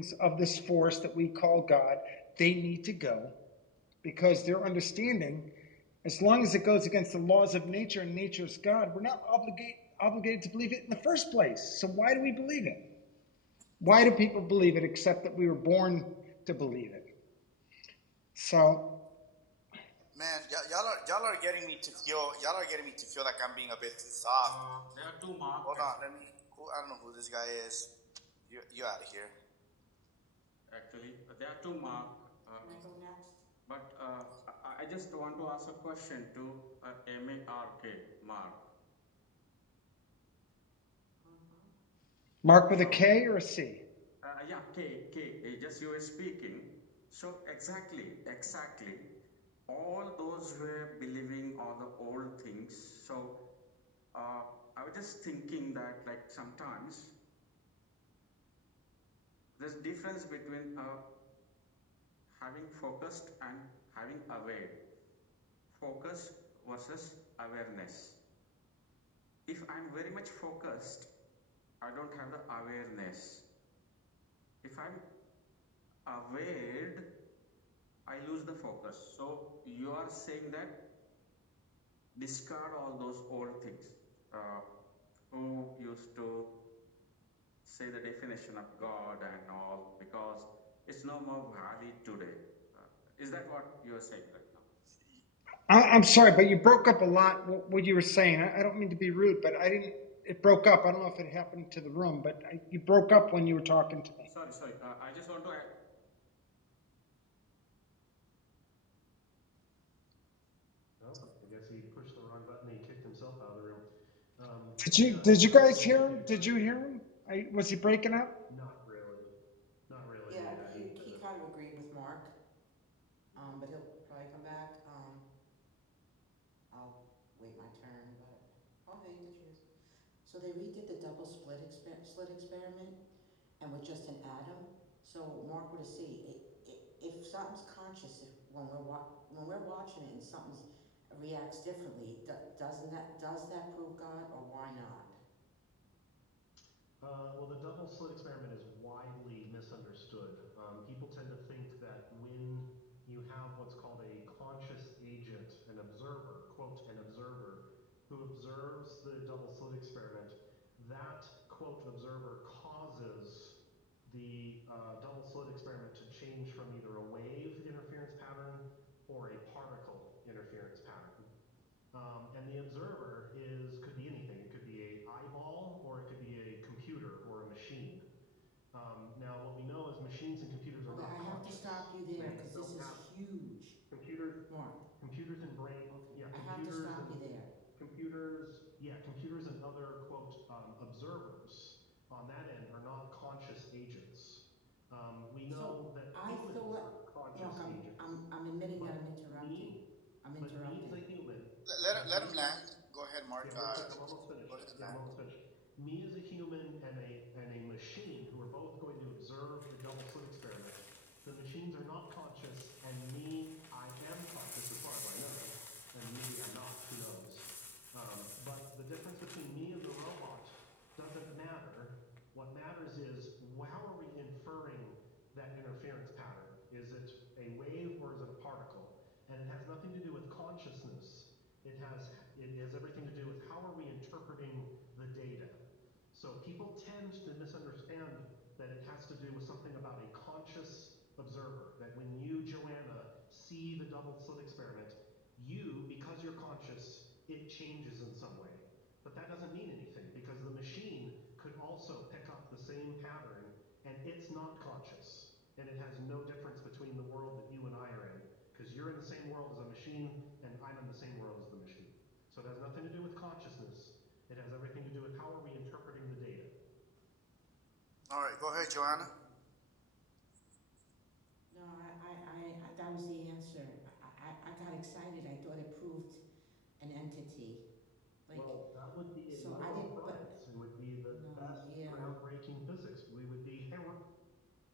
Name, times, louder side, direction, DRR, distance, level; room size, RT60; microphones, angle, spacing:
voice 1, 0.0-3.3 4.0-5.4 6.0-9.7 10.0-12.7 13.8-16.0 16.5-17.0 18.4-18.8 19.7-19.8 42.4-43.8 95.5-99.9 100.3-104.3 114.8-117.0 117.3-118.3, left 5 dB, 40° left, 15 dB, 0.5 m, -27 dB
voice 2, 20.1-24.5 25.6-26.3 26.6-27.9 28.5-29.3 95.1-95.2 201.7-202.6 202.9-203.9 204.5-205.0 268.1-269.1, right 3 dB, 15° right, 10 dB, 0.6 m, -37 dB
voice 3, 24.4-25.7 30.7-32.1 32.5-32.8 33.7-34.3 34.6-38.5 42.8-43.0 44.2-46.6 47.1-49.1 49.7-53.4 54.1-57.1 59.6-61.0 62.3-63.7 63.9-64.7 65.8-66.3 66.6-68.1 69.5-71.0 71.8-73.4 74.6-75.0 76.1-77.0 78.1-80.7 82.1-83.9 84.3-84.6 85.3-86.5 87.7-90.4 90.9-92.4 92.7-92.9 93.2-94.6 104.3-105.7, left 2 dB, 70° left, 5 dB, 1.5 m, -44 dB
voice 4, 31.7-32.0 32.6-33.3 41.2-41.7 120.3-122.2 123.4-125.2 126.7-127.0 127.3-128.4 128.9-132.9 133.6-134.7 135.0-136.4 136.6-145.2 180.9-183.7 184.5-184.7 185.9-187.5 195.6-195.8 196.1-196.8 197.3-199.7 200.2-201.0 268.9-269.1 271.5-276.5 276.8-277.6 278.3-278.4 279.3-280.1 281.1-282.1, right 2 dB, 55° right, 0 dB, 1.8 m, -48 dB
voice 5, 111.0-116.6 118.5-119.3 119.9-121.2 123.3-123.5 147.0-152.7 153.1-157.6 158.1-163.5 164.1-168.6 169.1-171.3 171.9-178.0 178.7-181.9 182.2-183.0 183.9-184.3 185.0-185.9 186.1-187.1 187.8-191.7 192.1-194.4 194.9-196.9 197.1-197.9 198.8-198.9 199.3-199.7 200.4-201.5 201.9-202.5 203.4-205.4 205.8-210.7 211.3-217.4 217.9-220.5 221.0-221.9 222.3-224.9 225.3-231.2 231.6-234.7 234.9-235.6 236.1-238.3 238.6-240.9 241.2-243.0 243.3-244.9 245.4-247.0 247.3-248.6 249.0-251.1 251.4-253.5 253.8-255.3 255.6-258.2 258.5-260.1 260.4-261.9 262.3-263.9 264.3-266.5 278.3-283.9, left 2 dB, 90° left, 1 dB, 1.3 m, -49 dB
sound 1, 208.0-208.3 209.6-211.5 212.1-221.4 221.7-222.2, left 3 dB, 10° left, 0.8 m, -52 dB
21.0 x 7.5 x 3.3 m, 1.2 s
head